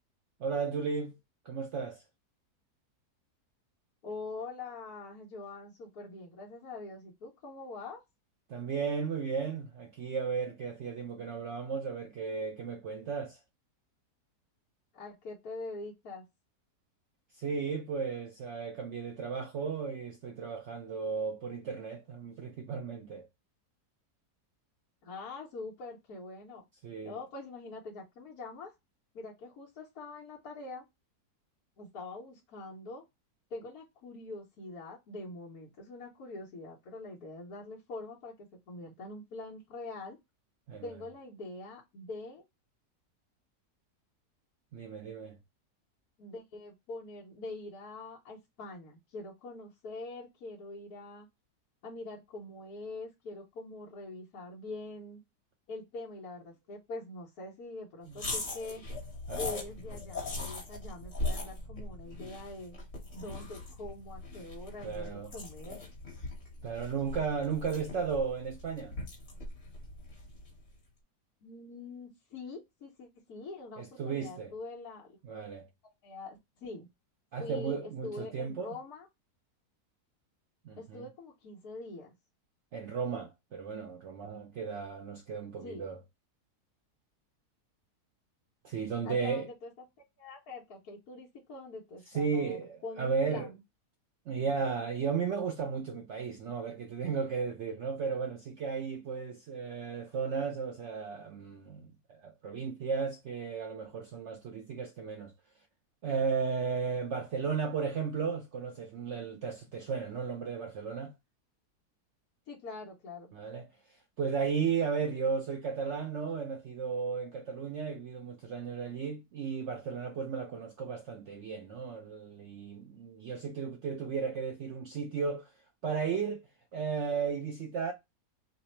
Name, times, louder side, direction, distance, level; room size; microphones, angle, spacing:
voice 1, 0.4-1.2 1.5-2.0 8.5-13.4 17.3-23.3 26.8-27.2 40.7-40.8 44.7-45.4 58.1-58.2 59.3-59.4 64.8-65.3 66.6-69.0 73.8-74.5 75.2-75.7 77.3-78.8 80.6-81.0 82.7-86.0 88.6-89.5 92.1-93.5 94.3-105.3 106.0-111.1 113.3-125.5 125.8-126.4 126.7-127.9, right 5 dB, 70° right, 0.6 m, -35 dB
voice 2, 4.0-8.0 14.9-16.2 25.0-26.6 27.0-28.7 29.1-30.9 31.8-33.0 33.5-40.2 40.8-42.4 46.2-51.3 51.8-55.2 55.7-58.9 59.4-62.7 63.1-65.8 71.4-75.2 75.8-76.9 77.4-79.1 80.8-82.1 85.6-85.9 89.0-89.7 90.2-93.5 112.5-113.3, left 3 dB, 70° left, 1.3 m, -44 dB
sound 1, 58.1-70.6, left 2 dB, 50° left, 1.6 m, -40 dB
3.2 x 2.0 x 4.2 m
omnidirectional pair, 1.7 m